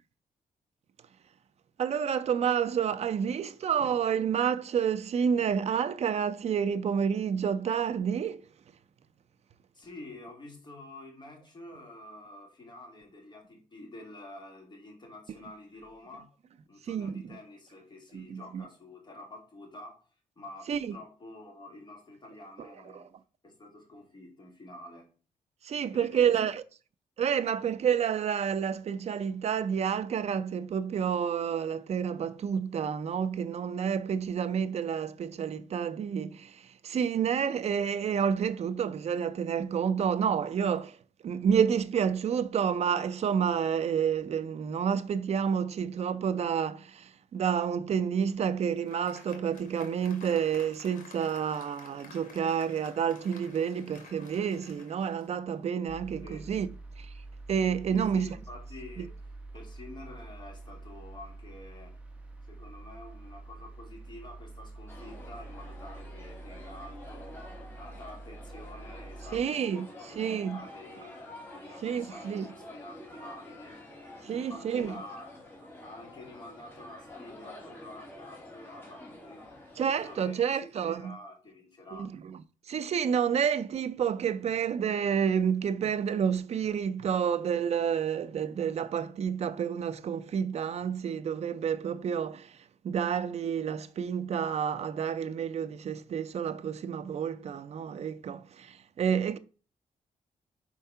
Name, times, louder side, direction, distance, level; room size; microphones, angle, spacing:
voice 1, 1.8-8.4 16.9-17.2 18.1-18.6 20.7-21.0 22.9-23.0 25.6-26.6 27.2-41.0 41.2-56.7 57.0-57.1 57.5-58.3 59.0-59.1 69.3-70.6 71.8-72.5 74.2-74.9 79.8-81.1 81.9-82.4 82.7-92.6 92.8-99.4, right 7 dB, 50° right, 0.5 m, -29 dB
voice 2, 9.7-16.3 16.7-20.0 20.4-23.1 23.4-25.1 25.9-26.5 56.2-56.4 57.9-59.1 59.5-62.0 62.5-67.5 67.8-71.2 71.5-73.8 74.3-79.4 80.0-80.5 80.8-82.1, left 2 dB, 30° left, 2.6 m, -48 dB
Applause, 48.3-55.8, left 4 dB, 75° left, 1.9 m, -53 dB
sound 1, 55.9-69.4, right 2 dB, 10° right, 1.1 m, -46 dB
sound 2, 64.9-80.2, left 1 dB, 15° left, 2.2 m, -48 dB
4.7 x 4.5 x 5.6 m
wide cardioid pair, 140°, 14 cm